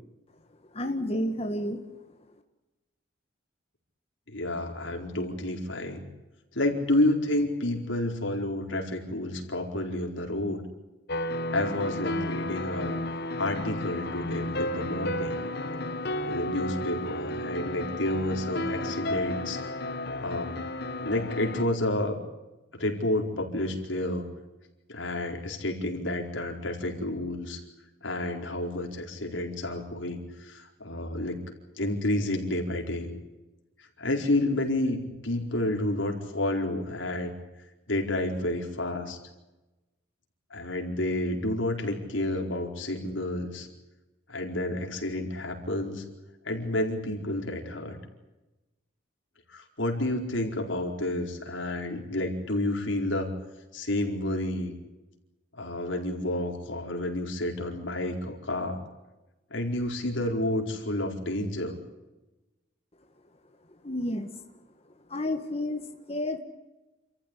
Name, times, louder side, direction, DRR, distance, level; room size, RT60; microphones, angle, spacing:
voice 1, 0.7-1.8 63.8-64.3 65.1-65.8 66.1-66.4, left 1 dB, 30° left, 4 dB, 1.7 m, -30 dB
voice 2, 4.3-6.0 6.5-10.6 11.5-13.0 13.4-15.4 16.2-19.6 20.2-20.6 21.0-22.2 22.8-24.2 24.9-27.6 28.0-31.4 31.8-33.1 34.0-37.3 37.9-39.2 40.5-43.7 44.3-46.0 46.4-48.0 49.5-53.3 53.7-54.7 55.5-58.8 59.5-61.8, left 1 dB, 85° left, 2 dB, 4.6 m, -30 dB
Awesome Emotional Piano, 11.1-21.6, left 1 dB, 55° left, 1.3 m, -32 dB
28.0 x 15.0 x 10.0 m, 1.1 s
head